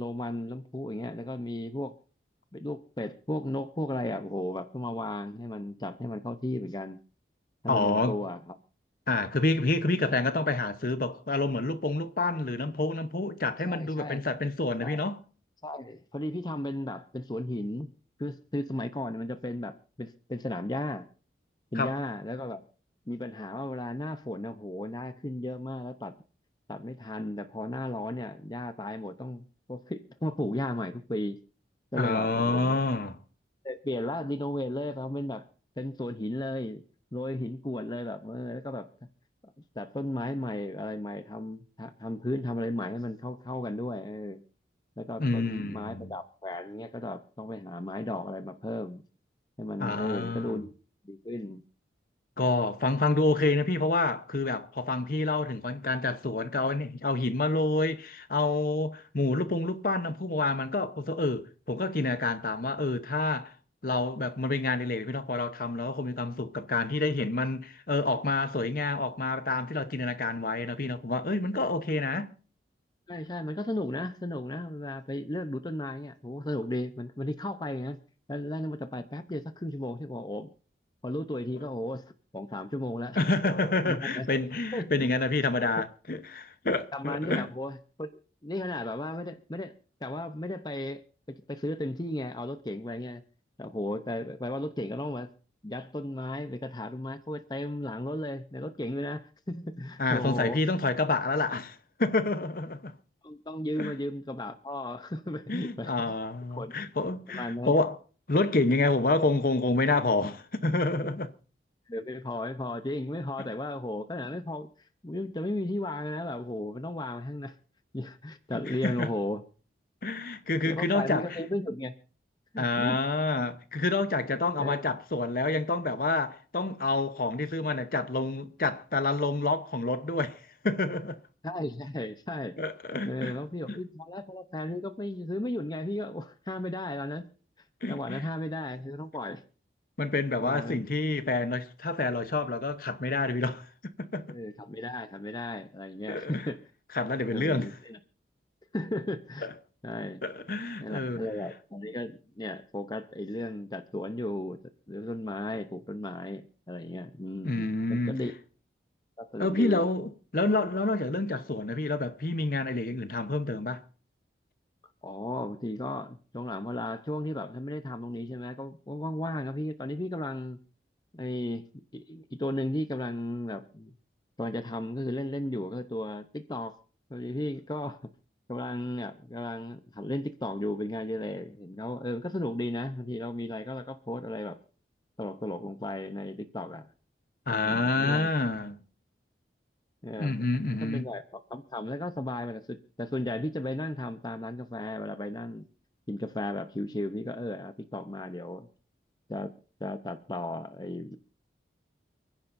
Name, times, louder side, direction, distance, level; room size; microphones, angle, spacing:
voice 1, 0.0-1.9 2.5-7.0 7.6-8.6 12.3-12.4 13.7-14.2 14.8-15.0 15.6-17.9 18.2-21.1 21.7-22.6 23.1-26.1 26.7-31.4 31.9-32.8 33.6-35.5 35.8-36.8 37.1-38.9 39.8-44.4 45.0-49.0 49.6-50.7 51.0-51.6 73.1-78.0 78.3-80.5 81.0-82.0 82.3-83.2 83.8-84.3 84.7-85.1 86.9-88.1 88.4-89.7 90.0-91.0 91.3-93.2 93.6-95.3 95.6-100.6 103.2-106.1 106.5-106.7 107.3-107.7 111.9-117.5 117.9-119.4 120.6-121.9 122.5-123.0 124.6-124.8 131.4-132.6 133.0-137.3 137.9-139.4 140.4-140.8 144.3-146.6 147.3-148.0 148.7-149.5 149.8-150.2 150.8-154.6 154.9-158.4 159.2-159.9 165.0-170.6 171.1-171.7 171.9-173.9 174.4-176.8 177.1-178.0 178.5-184.6 185.2-186.9 187.5-188.3 190.0-190.3 190.8-191.2 191.5-195.6 196.1-198.7 199.3-199.5 199.8-201.2, left 1 dB, 25° left, 0.7 m, -35 dB
voice 2, 7.7-8.2 9.1-15.2 21.7-21.9 31.9-33.2 45.2-46.1 49.8-50.6 52.4-63.5 63.8-72.3 83.1-87.5 100.0-102.9 103.8-104.0 105.5-108.0 108.3-111.3 118.5-119.1 120.0-121.4 122.6-131.2 132.6-133.4 133.7-133.8 137.8-138.2 140.0-143.7 144.0-144.3 146.1-146.5 146.9-147.8 149.4-149.5 150.2-151.2 157.4-158.2 159.4-163.8 187.5-188.8 190.2-191.1, left 3 dB, 50° left, 0.9 m, -28 dB
29.5 x 10.5 x 2.6 m
head